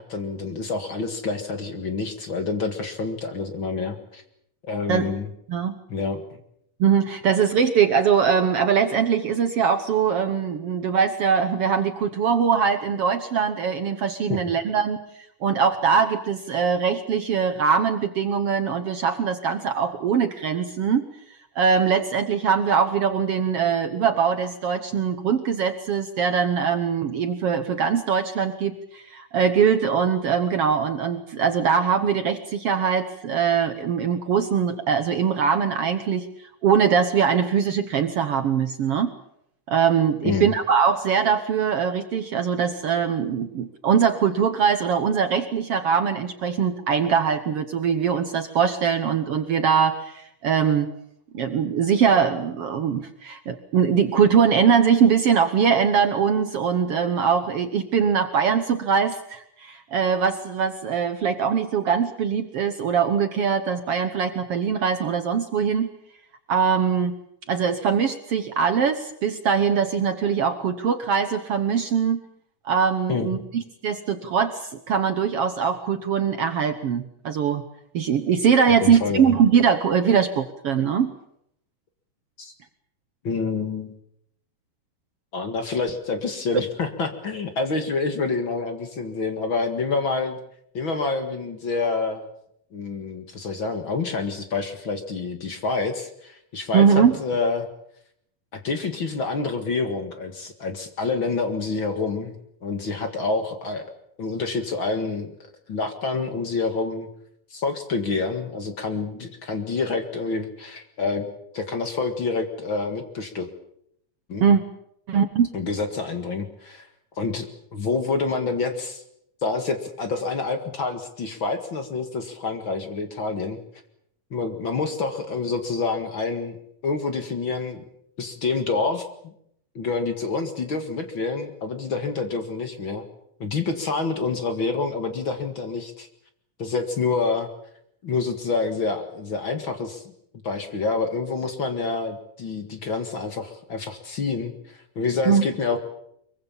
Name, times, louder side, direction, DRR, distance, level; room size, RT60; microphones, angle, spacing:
voice 1, 0.0-4.2 4.6-5.3 5.9-6.4 14.3-14.4 40.2-40.5 73.1-73.4 78.8-79.3 82.4-82.5 83.2-84.0 85.3-90.4 90.7-92.3 92.7-97.7 98.5-102.3 102.6-103.8 104.2-105.3 105.7-107.1 107.5-111.3 111.5-113.5 114.3-114.5 115.5-116.9 117.2-119.0 119.4-123.6 124.3-126.6 126.8-127.8 128.2-129.3 129.8-133.1 133.4-136.1 136.6-137.5 138.0-140.0 140.4-145.8, left 4 dB, 45° left, 7 dB, 2.3 m, -27 dB
voice 2, 6.8-15.0 15.4-21.1 21.6-39.1 39.7-50.9 51.3-65.9 66.5-67.2 67.5-72.3 72.7-77.6 77.9-81.1 96.7-97.1 114.4-114.6 115.1-115.5 145.3-145.4, right 7 dB, 60° right, 9 dB, 1.7 m, -22 dB
24.0 x 23.0 x 7.2 m, 0.73 s
omnidirectional pair, 3.7 m